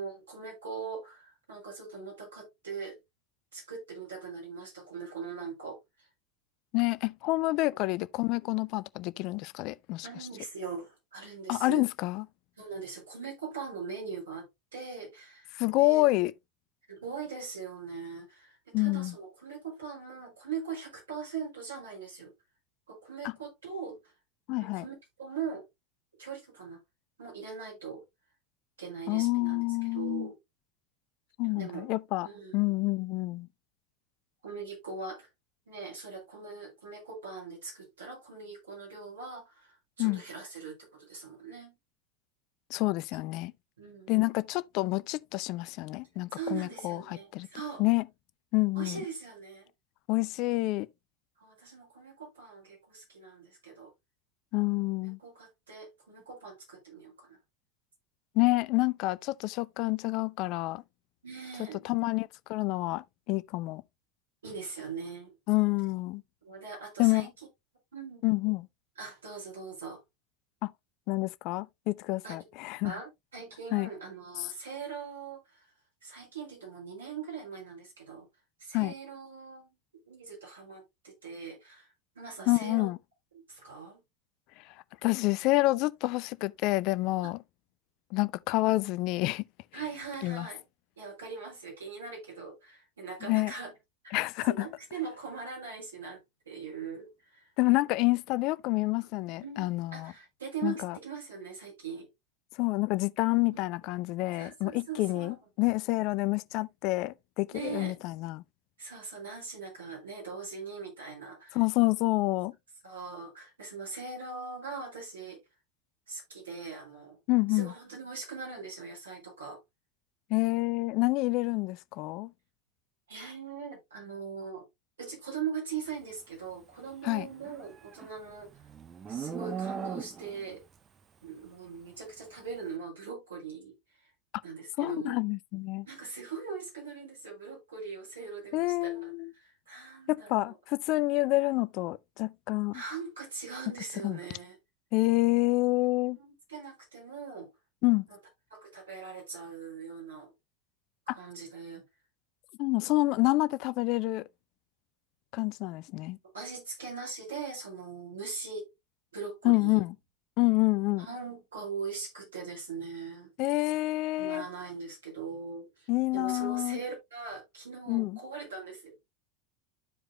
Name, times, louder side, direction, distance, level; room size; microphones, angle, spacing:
voice 1, 0.0-3.0 3.5-5.8 10.0-11.8 12.6-14.5 14.7-15.5 15.8-16.0 16.9-22.3 22.9-24.0 24.6-24.9 25.2-25.7 26.2-26.8 27.2-28.0 28.8-30.4 31.5-31.9 32.2-32.6 34.4-35.3 35.7-41.7 43.8-44.2 46.3-47.8 48.7-49.7 51.4-53.9 55.0-57.4 61.2-61.9 64.4-65.3 66.4-67.3 67.9-68.3 69.0-70.0 72.2-72.4 72.8-75.6 76.0-78.2 78.6-79.7 80.1-81.9 82.1-82.9 83.5-84.0 89.7-90.6 91.0-93.7 94.0-96.2 96.4-97.5 99.4-102.1 103.5-103.6 104.3-105.3 107.5-107.9 108.8-111.6 112.8-115.4 116.1-117.2 117.5-119.6 123.1-124.6 125.0-128.5 129.1-130.6 131.2-133.7 134.4-135.2 135.8-140.5 142.7-144.6 146.1-147.5 148.1-148.2 148.5-150.3 151.1-151.8 156.3-158.7 159.1-159.8 161.0-163.3 164.2-169.0, right 5 dB, 70° right, 5.1 m, -41 dB
voice 2, 6.7-10.1 11.5-12.3 15.5-16.3 18.7-19.2 23.2-23.3 24.5-24.9 29.1-30.3 31.4-32.3 32.5-33.5 40.0-40.2 42.7-43.5 44.1-47.5 47.8-48.0 48.5-49.0 50.1-50.9 54.5-55.2 58.4-60.8 61.8-63.8 65.5-66.2 67.0-67.3 68.2-68.7 70.6-70.7 71.1-73.0 73.7-73.9 78.7-78.9 82.5-83.0 85.0-87.4 88.1-89.4 90.2-90.5 93.2-93.5 94.1-94.7 97.6-100.1 100.6-101.0 102.6-108.4 111.5-112.5 117.3-117.7 120.3-122.3 127.0-127.3 134.8-135.9 138.5-139.3 140.1-142.8 144.0-144.2 144.9-146.2 147.8-148.1 151.1-151.2 152.6-154.2 155.3-156.2 159.4-159.9 160.4-161.1 163.4-164.4 165.9-166.8 167.9-168.2, left 21 dB, 45° left, 0.4 m, -28 dB
Livestock farm animals working animals, 127.2-130.5, right 7 dB, 30° right, 0.6 m, -38 dB
13.0 x 4.8 x 2.2 m
figure-of-eight pair, 80°, 0 cm